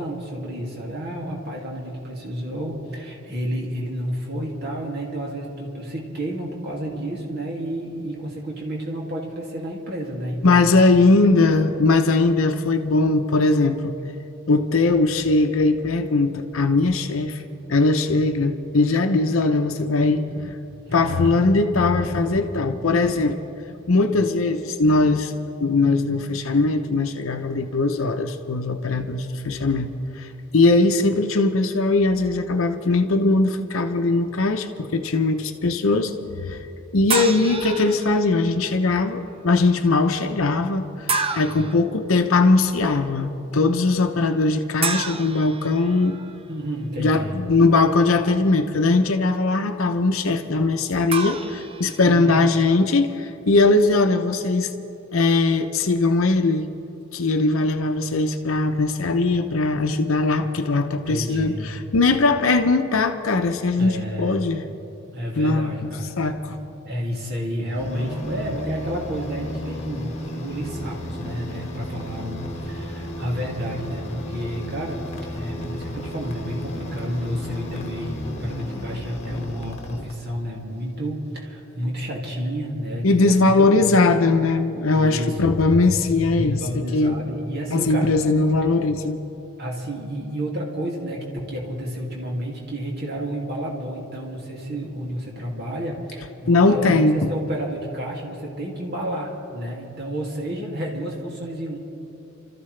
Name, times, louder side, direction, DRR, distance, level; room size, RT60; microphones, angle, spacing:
voice 1, 0.0-10.7 20.9-21.3 46.5-47.4 52.0-52.6 60.4-60.5 61.1-61.7 63.8-64.4 65.1-66.1 66.5-66.6 66.8-84.1 84.9-85.5 86.2-88.2 89.6-101.8, equal, 50° right, -2 dB, 2.4 m, -30 dB
voice 2, 10.4-13.9 14.5-17.4 17.7-20.6 20.9-23.4 23.9-25.3 25.6-36.6 36.9-46.2 47.0-54.7 55.1-56.7 57.1-64.6 65.4-66.5 83.0-87.2 87.7-89.2 96.5-97.3, left 3 dB, 65° left, 6 dB, 0.7 m, -20 dB
sound 1, 37.1-38.4 41.1-41.8 44.8-46.4 51.1-52.3, right 4 dB, 25° right, 0.5 m, -29 dB
sound 2, 67.7-80.5, equal, 30° left, 1.7 m, -34 dB
29.5 x 14.0 x 3.3 m, 2.9 s
head